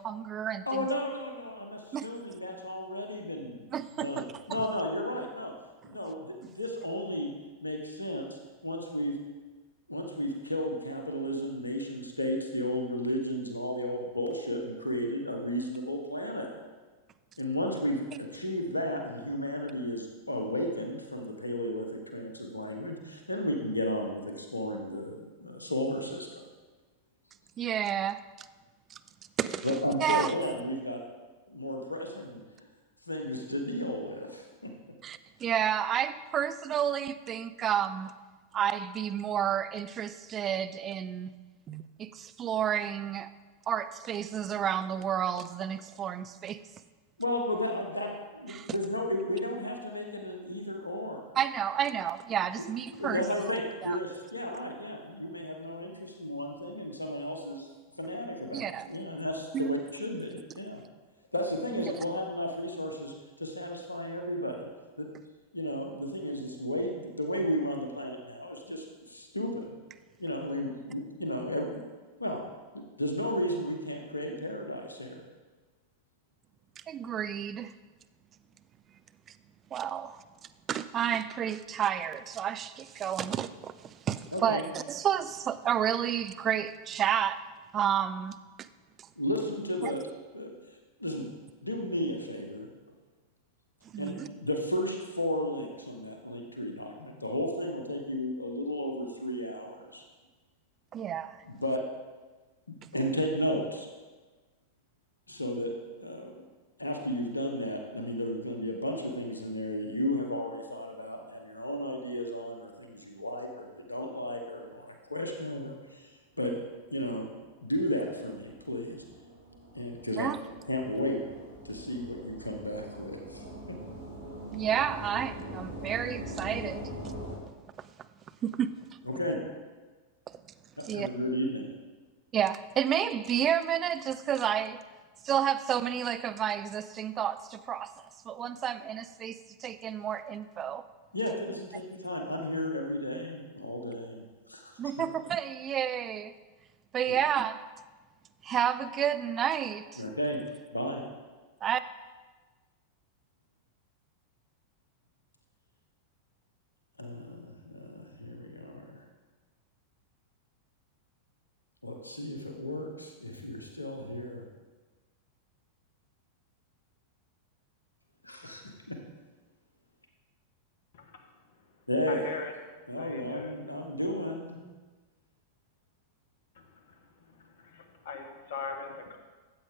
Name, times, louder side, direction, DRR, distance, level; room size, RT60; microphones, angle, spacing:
voice 1, 0.0-0.9 1.9-2.1 3.7-4.6 27.6-28.2 28.9-29.0 29.4-29.6 30.0-30.3 35.0-38.1 38.5-41.3 41.7-43.3 43.7-46.6 48.5-48.7 51.4-53.2 53.8-54.0 58.5-58.9 59.5-59.8 61.7-61.8 76.9-77.7 79.7-80.2 80.7-88.3 89.8-89.9 93.9-94.3 100.9-101.4 120.2-120.4 124.5-126.9 127.8-127.9 128.4-128.8 130.9-131.1 132.3-134.8 135.2-137.9 138.3-140.9 144.8-146.3 146.9-147.7 148.4-150.0 151.6-151.8, right 9 dB, 30° right, 12 dB, 0.5 m, -31 dB
voice 2, 0.6-3.6 4.0-5.5 5.8-7.3 7.6-9.2 9.9-16.5 17.4-26.4 29.6-31.0 31.5-32.4 33.1-34.7 47.2-51.2 52.9-57.7 57.9-60.8 61.3-63.1 63.4-64.7 65.0-65.1 65.5-69.7 70.2-71.8 72.2-72.4 72.7-75.2 84.3-84.6 89.2-90.0 90.3-90.5 91.0-91.3 91.6-92.7 94.0-100.0 101.5-101.8 102.7-103.9 105.3-105.7 106.0-106.5 106.8-116.1 116.4-116.5 116.9-117.3 117.6-119.0 119.7-120.3 120.7-121.2 121.6-123.8 129.0-129.4 130.8-131.7 141.1-144.7 150.0-150.4 150.7-151.0 157.0-159.0 161.8-164.5 168.2-169.0 171.9-172.2 172.9-174.6, left 1 dB, 80° left, 4 dB, 1.2 m, -34 dB
sound 1, 117.4-127.4, equal, 75° right, 3.5 m, -43 dB
voice 3, 172.1-172.5 173.0-173.5 176.5-177.0 177.3-179.2, left 5 dB, 55° left, 5 dB, 1.3 m, -40 dB
13.5 x 7.9 x 3.7 m, 1.3 s
figure-of-eight pair, 90°, 0 cm